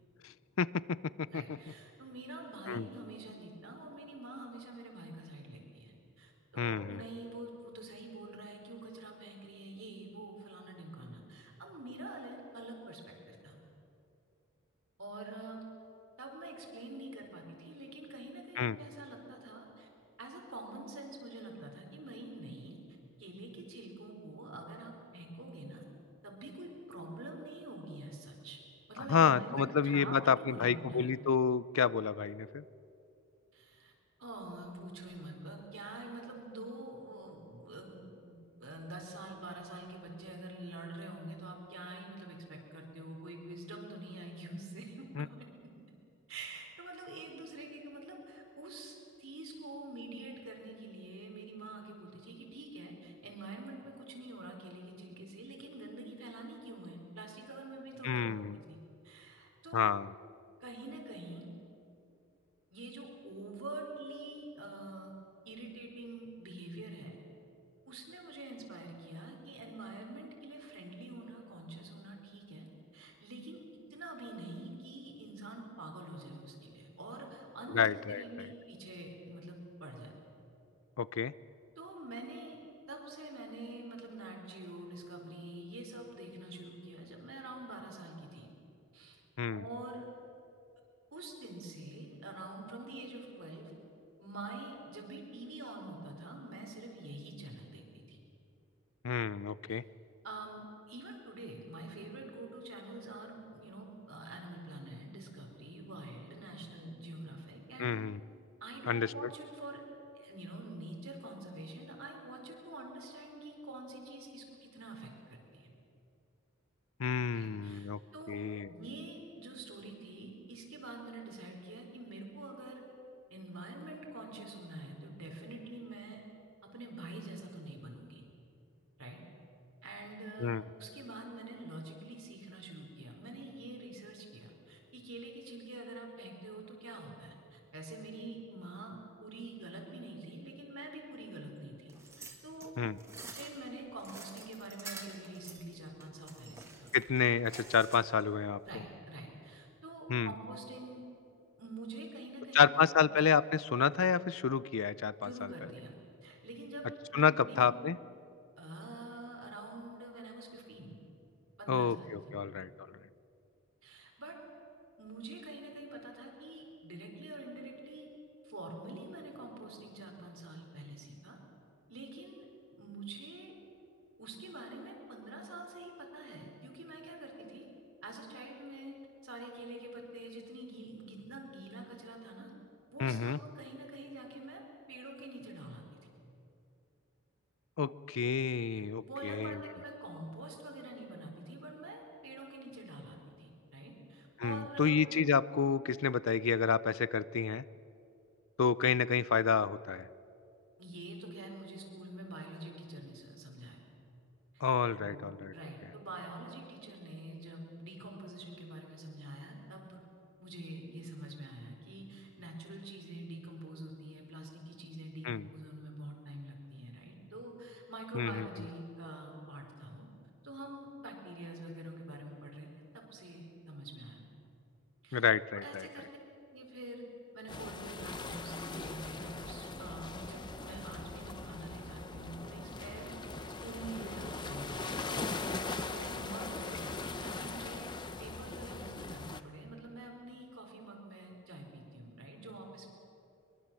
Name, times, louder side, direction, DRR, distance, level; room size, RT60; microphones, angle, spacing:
voice 1, 0.2-0.7 1.3-1.6 2.7-2.9 6.6-7.0 18.6-18.8 29.1-32.6 45.2-45.3 58.0-58.6 59.7-60.1 77.7-78.2 81.0-81.3 89.4-89.6 99.0-99.8 107.8-108.2 108.9-109.3 117.0-118.0 118.3-118.7 130.4-130.6 142.8-143.0 146.9-148.6 150.1-150.3 152.5-155.5 157.1-158.0 161.7-163.0 183.0-183.4 187.8-189.6 194.4-197.6 198.6-200.1 204.6-205.5 215.2-215.5 218.1-218.5 225.1-225.9, left 6 dB, 80° left, 20 dB, 0.5 m, -30 dB
voice 2, 1.3-13.6 15.0-15.6 16.2-19.9 20.2-22.8 23.2-25.8 26.2-28.6 28.9-31.1 33.5-33.9 34.2-45.5 46.3-58.8 59.0-59.9 60.6-61.5 62.7-65.1 65.4-67.2 67.8-72.7 72.9-73.6 73.9-80.1 81.8-82.6 82.9-88.5 88.9-89.2 89.5-90.1 91.1-93.7 94.2-98.2 99.7-99.8 100.2-108.0 108.6-109.8 110.1-115.7 117.3-118.4 118.7-122.8 123.3-126.2 126.6-128.2 129.0-129.2 129.8-142.7 143.4-146.9 148.7-151.0 151.6-153.0 155.2-156.0 156.2-157.9 158.6-161.0 161.6-162.5 163.8-164.4 165.0-168.1 168.4-171.4 171.9-172.5 172.8-173.5 174.2-177.7 178.0-178.9 179.2-182.5 182.9-184.6 184.9-186.0 189.1-195.2 200.8-203.8 205.0-210.0 210.4-220.1 220.4-222.7 222.9-224.3 225.0-225.3 225.6-226.1 226.5-227.0 227.3-233.1 233.6-235.3 235.7-237.9 238.2-242.9, right 2 dB, 85° right, 1 dB, 4.7 m, -47 dB
sound 1, 141.9-148.2 148.6-148.8, right 3 dB, 15° right, 1.9 m, -49 dB
sound 2, 227.5-239.4, left 3 dB, 20° left, 0.7 m, -41 dB
23.0 x 23.0 x 7.6 m, 2.7 s
head